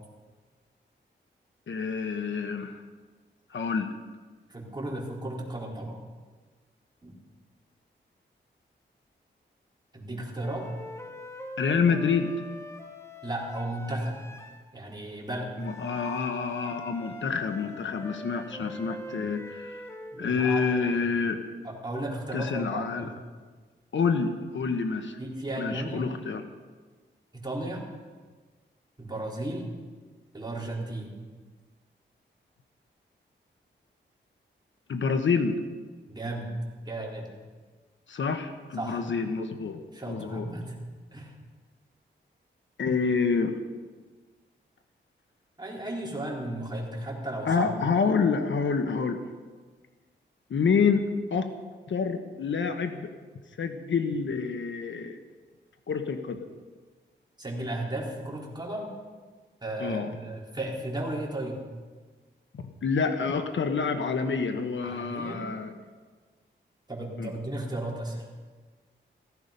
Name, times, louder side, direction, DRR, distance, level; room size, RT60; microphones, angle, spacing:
voice 1, 1.7-2.8 3.5-3.9 11.6-12.3 15.6-19.8 20.2-21.4 22.3-23.1 23.9-25.1 25.6-26.4 34.9-35.6 38.1-39.8 40.1-40.5 42.8-43.6 47.5-49.2 50.5-51.5 51.9-53.1 53.6-55.2 55.9-56.5 59.8-60.1 62.5-65.7 67.2-67.3, left 5 dB, 75° left, 7 dB, 1.2 m, -27 dB
voice 2, 4.5-6.0 7.0-7.1 9.9-10.7 13.2-14.2 14.7-15.5 20.1-21.1 21.6-23.2 25.2-26.1 27.3-27.8 29.0-29.7 30.3-31.2 36.1-36.5 36.9-37.3 38.8-39.1 39.9-40.8 41.1-41.3 45.6-47.7 57.4-58.9 59.6-61.6 64.8-65.5 66.9-68.2, right 1 dB, 20° right, -2 dB, 4.5 m, -34 dB
sound 1, 10.4-14.7 15.6-20.2, equal, 15° left, 1.9 m, -43 dB
15.5 x 15.5 x 5.4 m, 1.4 s
cardioid pair, 70°, 20 cm